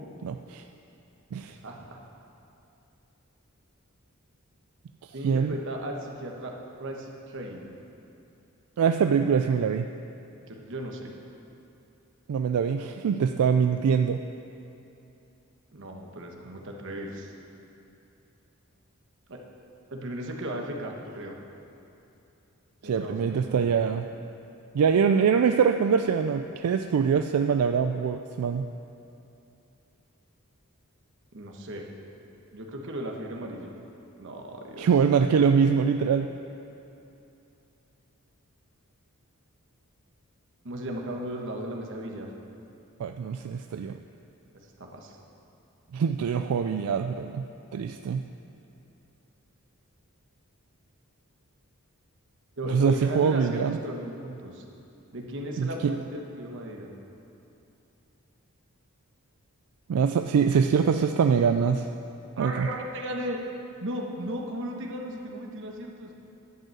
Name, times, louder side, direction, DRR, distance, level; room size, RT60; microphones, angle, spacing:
voice 1, 0.2-0.6 1.3-1.5 5.2-5.5 8.8-9.9 12.3-14.2 22.8-24.0 24.7-28.7 34.8-36.3 43.0-44.0 45.9-48.3 52.7-53.8 55.6-55.9 59.9-61.9 62.4-62.7, right 6 dB, 85° right, 7 dB, 0.3 m, -24 dB
voice 2, 1.5-2.0 5.1-6.5 6.8-7.7 10.4-11.1 15.7-17.3 19.3-19.4 19.9-21.3 22.8-23.7 31.3-31.8 32.5-33.7 34.2-34.9 40.6-42.3 44.5-45.2 52.6-54.6 55.1-56.9 62.4-63.5 63.8-66.1, right 1 dB, 60° right, 1 dB, 1.1 m, -36 dB
11.0 x 5.4 x 7.7 m, 2.8 s
head